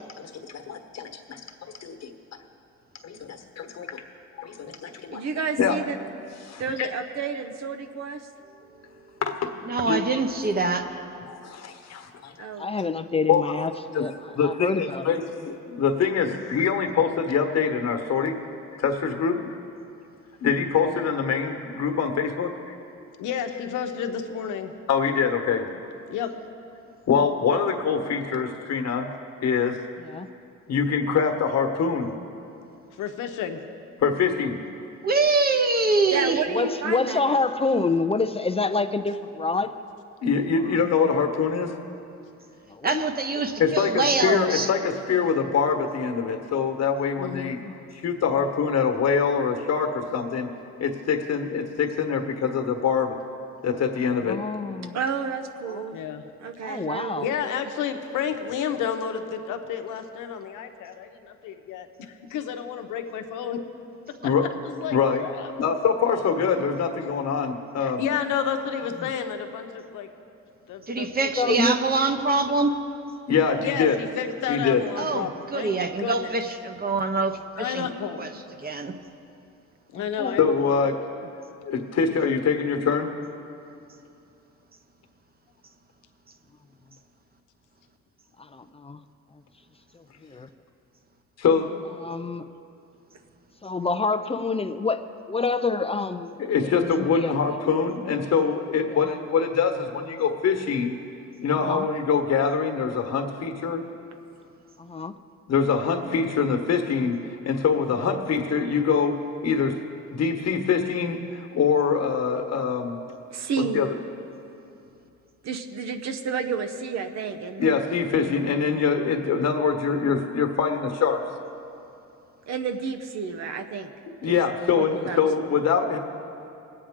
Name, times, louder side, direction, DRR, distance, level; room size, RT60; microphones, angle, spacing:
voice 1, 0.2-2.1 3.0-4.0 4.4-5.2 5.6-5.8 6.4-6.9 9.2-9.5 9.8-10.0 11.3-12.3 13.3-13.5 13.9-14.0 14.3-18.4 18.8-19.5 20.4-22.7 24.9-25.7 27.1-29.1 29.4-29.8 30.7-32.1 34.0-34.6 40.2-41.8 43.6-47.6 47.9-50.5 50.8-53.2 53.6-54.4 64.2-64.5 64.9-65.2 65.6-68.1 73.3-74.0 74.5-74.8 80.4-81.0 81.6-83.1 91.4-91.7 96.4-101.0 101.4-103.8 105.5-109.8 110.1-113.0 113.7-114.0 117.6-121.2 124.2-126.0, left 6 dB, 60° left, 4 dB, 1.3 m, -24 dB
voice 2, 5.1-6.0 6.6-8.3 12.4-12.7 36.1-37.4 37.7-37.9 54.9-56.0 56.4-57.5 113.3-113.9 115.4-117.7 122.5-123.9 124.3-124.4 124.7-125.2, right 5 dB, 60° right, 7 dB, 0.8 m, -30 dB
voice 3, 9.6-10.9 35.0-36.5 42.8-44.7 70.9-72.8 75.0-77.9 78.2-78.9, right 3 dB, 30° right, 6 dB, 0.8 m, -24 dB
voice 4, 12.6-14.1 14.4-15.1 30.1-30.3 36.5-39.7 42.7-43.0 47.6-47.8 54.3-55.0 55.7-55.8 56.6-57.3 69.0-69.1 71.4-71.8 79.9-80.3 88.5-89.0 90.2-90.5 92.0-92.4 93.6-95.0 95.3-96.4 96.8-97.3 101.7-101.9 104.8-105.1, left 3 dB, 20° left, 10 dB, 0.4 m, -27 dB
voice 5, 23.2-24.7 26.1-26.3 27.5-27.6 33.0-33.6 47.2-47.6 55.9-56.2 56.7-56.8 57.2-63.6 64.6-65.5 67.8-70.1 70.7-71.5 73.5-76.3 77.6-78.3 79.9-80.5, left 8 dB, 90° left, 6 dB, 0.9 m, -31 dB
20.5 x 8.8 x 3.7 m, 2.7 s
cardioid pair, 90°, 30 cm